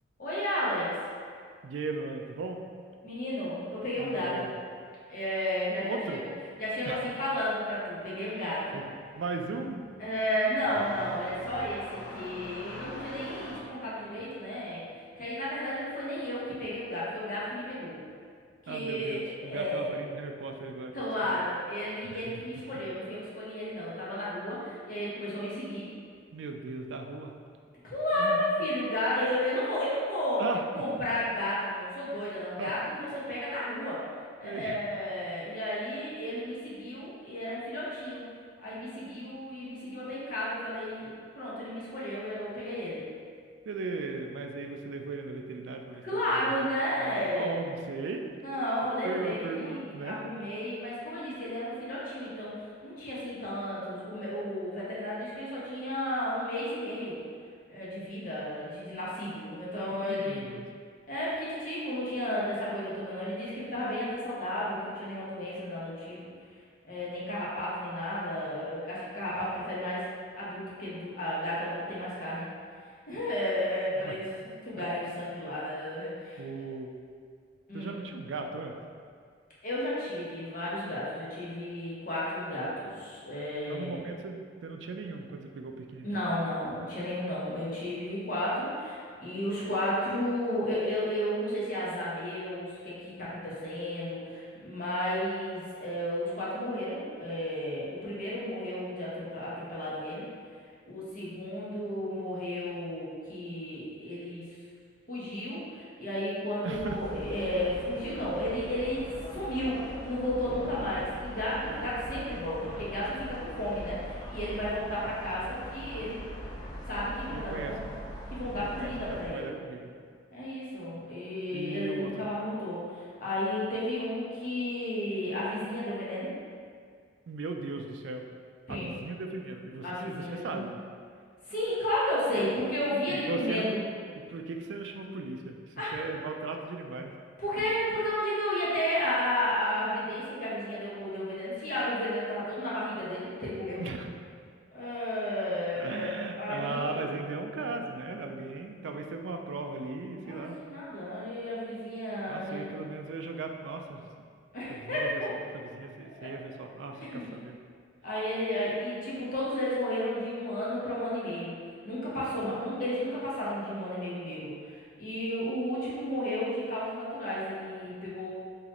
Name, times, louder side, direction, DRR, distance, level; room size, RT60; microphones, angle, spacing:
voice 1, 0.2-1.0 3.0-4.5 5.1-6.2 6.6-8.8 10.0-14.8 15.2-18.0 18.6-19.9 20.9-25.9 27.8-30.4 30.7-34.0 34.4-38.2 38.6-43.0 46.0-47.5 48.4-57.2 57.7-60.4 61.1-66.3 66.8-70.1 70.4-72.5 73.1-74.3 74.6-76.4 77.7-78.0 79.6-84.0 86.0-100.2 100.9-104.5 105.1-109.0 109.3-116.2 116.9-117.8 118.3-119.5 120.3-126.3 128.7-128.9 129.8-130.6 131.5-133.7 135.8-136.0 137.4-143.8 144.7-147.0 150.2-152.7 154.5-155.3 156.0-156.3 156.9-157.3 158.0-161.6 161.8-168.3, left 1 dB, 50° left, -8 dB, 1.1 m, -33 dB
voice 2, 1.6-2.6 4.0-4.5 5.8-6.2 6.8-7.0 8.2-8.8 9.1-9.8 18.7-21.0 21.2-21.4 22.0-22.4 23.8-23.9 26.3-27.3 28.1-28.4 30.4-30.6 32.6-32.7 33.3-33.5 34.4-34.8 43.7-46.5 47.0-48.3 49.0-50.2 60.0-60.7 74.0-74.2 74.8-74.9 76.4-77.0 77.7-78.8 83.7-86.2 106.6-107.0 110.5-110.8 111.7-111.9 117.3-117.7 118.6-118.9 119.3-119.9 121.5-122.3 127.3-128.2 128.7-130.7 133.1-133.8 134.3-137.1 143.8-144.1 145.8-150.6 152.3-154.0 154.7-155.2 155.5-157.6, right 3 dB, 80° right, 4 dB, 0.3 m, -37 dB
sound 1, 8.2-8.3 8.7-17.0 17.3-18.3 19.3-19.4 20.2-20.3 22.0-22.2, left 1 dB, 75° left, 0.9 m, -45 dB
sound 2, 106.7-119.3, equal, 25° left, 0.5 m, -42 dB
3.9 x 2.9 x 2.9 m, 2.1 s
head